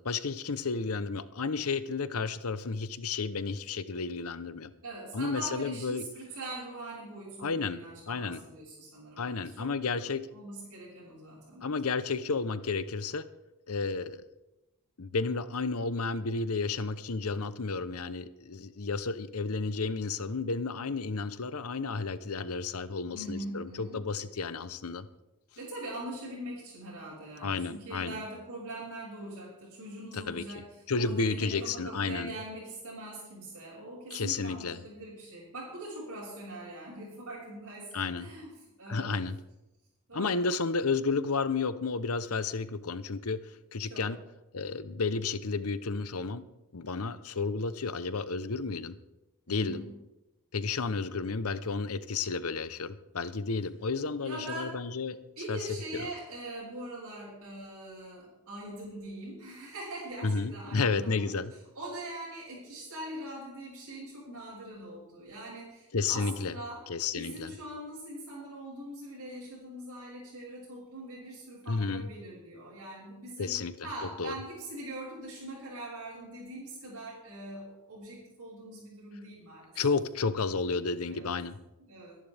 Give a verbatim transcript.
Başka hiç kimse ilgilendirmiyor. Aynı şekilde karşı tarafın hiçbir şeyi beni hiçbir şekilde ilgilendirmiyor. Ama Sen daha mesele böyle eşsiz, ritüel, ruhani boyutunda bir Aynen, inançtan aynen, bahsediyorsun sanırım. aynen ama gerçek Olması gereken o zaten. ama gerçekçi olmak gerekirse, eee, benimle aynı olmayan biriyle yaşamak için can atmıyorum yani. Z yasa evleneceğim insanın benimle aynı inançlara, aynı ahlaki değerlere sahip Hı olmasını hı. istiyorum. Çok da basit yani aslında. E, tabii anlaşabilmek için herhâlde yani. Aynen, Çünkü aynen. ileride problemler doğacaktır. Çocuğunuz Tabii olacak. ki. O Çocuk gelecek büyüteceksin, olur, oraya aynen. gelmek istemez kimse. O kesinlikle Kesinlikle. anlaşılabilir bir şey. Bak bu da çok rasyonel yani farkındaysan. Aynen, Evet. aynen. Ama Tamam. eninde sonunda özgürlük var mı yok mu o biraz felsefik bir konu. Çünkü küçükken, Tabii. eee, belli bir şekilde büyütülmüş olmam bana sorgulatıyor. Acaba özgür müydüm? Hı Değildim. hı. Peki şu an özgür müyüm? Belki onun etkisiyle böyle yaşıyorum. Belki değilim. O yüzden böyle Ya, şeyler ben bence bir de felsefik biraz. şeye, eee, bu aralar, eee, aydım diyeyim. Hı hı. Gerçekten aymış Evet, ne oldum. güzel. O da yani, eee, kişisel irade diye bir şeyin çok nadiren olduğu. Yani Kesinlikle, aslında bizim kesinlikle. şu an nasıl insanlar olduğumuzu bile yaşadığımız aile, çevre, toplum ve bir sürü Hı faktör hı. belirliyor. Yani bu bizim, Kesinlikle, "Ha, çok ben doğru. hepsini gördüm de şuna karar verdim." dediğimiz kadar, eee, objektif olduğumuz bir durum değil maalesef. Çok, çok az oluyor dediğin gibi, Evet, aynen. evet.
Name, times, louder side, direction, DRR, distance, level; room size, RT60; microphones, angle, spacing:
voice 1, 0.0-4.7 5.1-6.1 7.4-8.4 9.2-10.3 11.6-13.3 13.7-14.2 15.0-25.1 27.4-28.2 30.1-32.4 34.1-34.8 37.9-38.3 38.9-39.4 40.1-44.2 44.5-46.4 46.7-49.0 49.5-49.8 50.5-55.2 55.5-55.6 55.9-56.1 60.2-61.5 65.9-66.5 66.9-67.5 71.7-72.1 73.4-74.3 79.8-81.6, left 4 dB, 75° left, 13 dB, 0.8 m, -32 dB
voice 2, 4.8-9.7 10.3-11.7 23.1-24.0 25.6-30.7 30.9-38.5 38.8-39.1 40.1-40.4 43.8-44.1 49.5-49.9 54.2-54.8 55.4-61.3 61.7-66.8 67.1-73.6 73.8-79.8 81.1-81.3 81.8-82.2, right 1 dB, 85° right, -7 dB, 6.3 m, -42 dB
24.5 x 11.0 x 3.5 m, 0.97 s
head